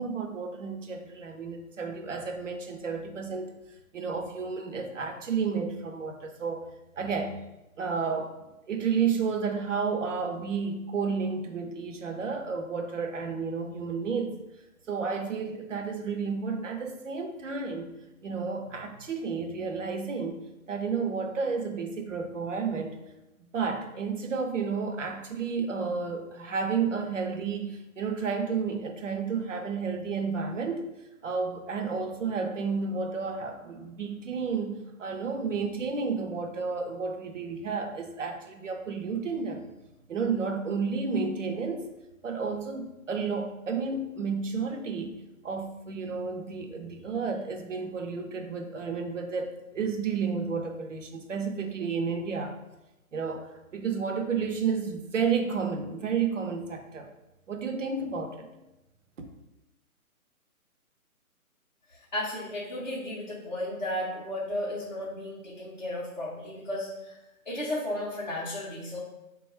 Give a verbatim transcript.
about water in general, I mean, it's seventy, as I've mentioned, seventy percent, you know, of human is actually made from water. So again, uh, it really shows that how are we co-linked with each other, uh, water and, you know, human needs. So I feel that is really important. At the same time, you know, actually realizing that, you know, water is a basic requirement, but instead of, you know, actually uh, having a healthy, you know, trying to ma- uh, trying to have a healthy environment, uh, and also helping the water have, be clean, uh, you know, maintaining the water, what we really have is actually we are polluting them, you know, not only maintenance but also a lot, I mean majority of, you know, the the earth is being polluted with, I mean with it is dealing with water pollution, specifically in India, you know, because water pollution is very common, very common factor. What do you think about it? Absolutely, I totally agree with the point that water is not being taken care of properly because it is a form of a natural resource.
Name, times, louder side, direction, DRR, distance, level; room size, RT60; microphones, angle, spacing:
voice 1, 0.0-3.5 3.9-6.6 6.9-7.4 7.8-8.3 8.7-14.4 14.9-17.9 18.2-20.4 20.7-23.0 23.5-30.9 31.2-39.7 40.1-41.9 42.2-45.1 45.4-52.6 53.1-57.1 57.5-58.5, right 5 dB, 60° right, 4 dB, 0.6 m, -31 dB
voice 2, 61.9-67.2 67.5-69.0, left 1 dB, 30° left, -9 dB, 0.6 m, -34 dB
3.5 x 2.2 x 4.4 m, 0.95 s
hypercardioid pair, 175°, 43 cm